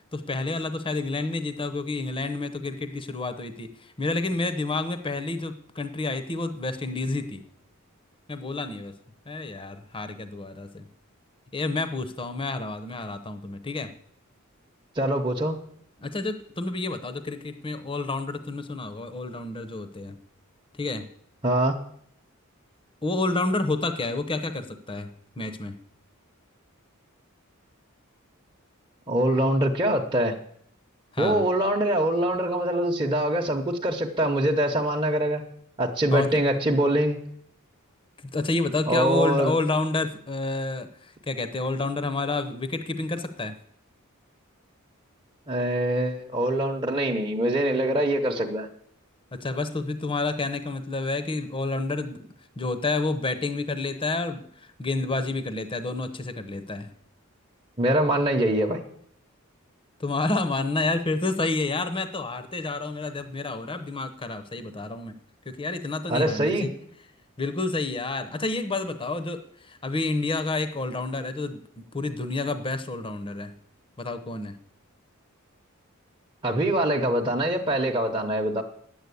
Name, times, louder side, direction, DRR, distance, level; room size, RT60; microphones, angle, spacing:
voice 1, 0.1-7.4 8.3-8.9 9.3-10.8 11.5-13.9 16.0-20.2 20.8-21.1 23.0-25.1 25.4-25.8 31.1-31.4 36.1-36.4 38.3-43.5 49.3-52.3 52.6-54.5 54.8-56.9 60.0-65.2 65.5-66.7 67.4-73.5 74.0-74.6, left 2 dB, 25° left, 9 dB, 0.8 m, -29 dB
voice 2, 14.9-15.6 21.4-21.8 29.1-30.4 31.2-35.4 35.8-37.2 38.9-39.5 45.5-48.7 57.8-58.8 66.1-66.7 76.4-78.6, right 1 dB, 25° right, -1 dB, 1.0 m, -24 dB
10.0 x 8.0 x 8.4 m, 0.67 s
head